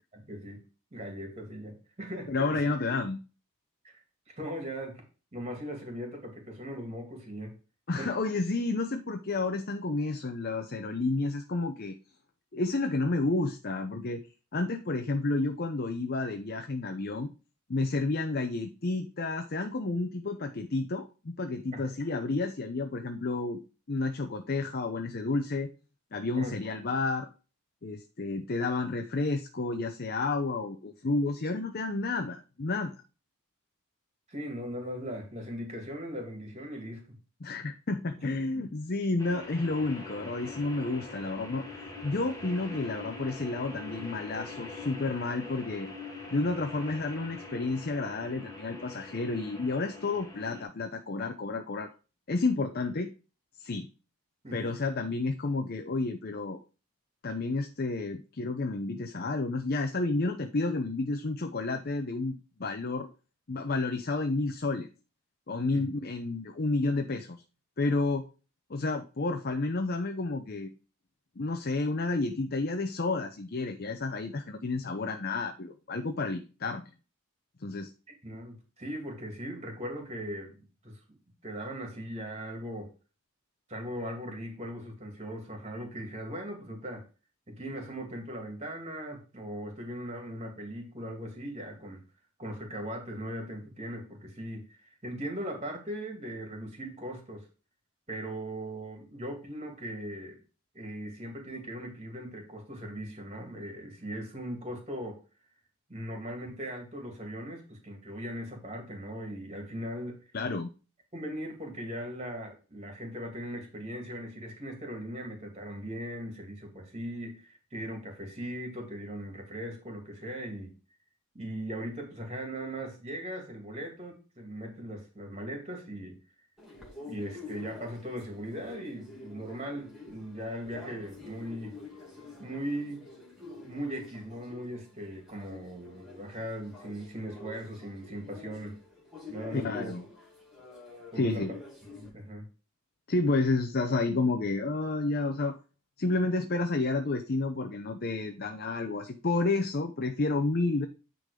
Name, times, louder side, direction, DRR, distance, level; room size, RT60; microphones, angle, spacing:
voice 1, 0.1-0.6 0.9-2.7 3.8-3.9 4.4-5.0 5.3-7.6 8.0-8.1 21.7-21.8 26.3-26.5 34.3-37.0 38.5-38.6 54.4-54.7 65.7-65.9 78.2-81.0 81.4-82.9 83.7-87.0 87.5-92.0 92.4-97.4 98.1-100.4 100.7-105.2 105.9-110.2 111.1-120.7 121.3-126.2 127.0-131.7 132.4-133.0 133.6-138.8 139.3-139.9 141.1-141.4 142.0-142.5, equal, 30° right, 2 dB, 2.6 m, -39 dB
voice 2, 2.3-3.2 7.9-11.9 12.5-14.2 14.5-17.3 17.7-23.6 23.9-25.7 26.1-27.3 27.8-32.9 37.4-45.9 46.3-51.9 52.3-53.1 53.6-53.9 54.5-56.6 57.2-62.3 62.6-63.1 63.5-64.9 65.5-67.4 67.8-68.2 68.7-70.7 71.4-76.8 77.6-77.9 110.3-110.7 139.5-140.0 141.1-141.5 143.1-145.6 146.0-150.9, left 3 dB, 45° left, 6 dB, 0.6 m, -30 dB
sound 1, 39.2-50.6, left 3 dB, 15° left, 2.4 m, -43 dB
sound 2, 126.6-142.1, left 3 dB, 5° right, 2.2 m, -47 dB
9.4 x 3.9 x 5.0 m, 0.33 s
head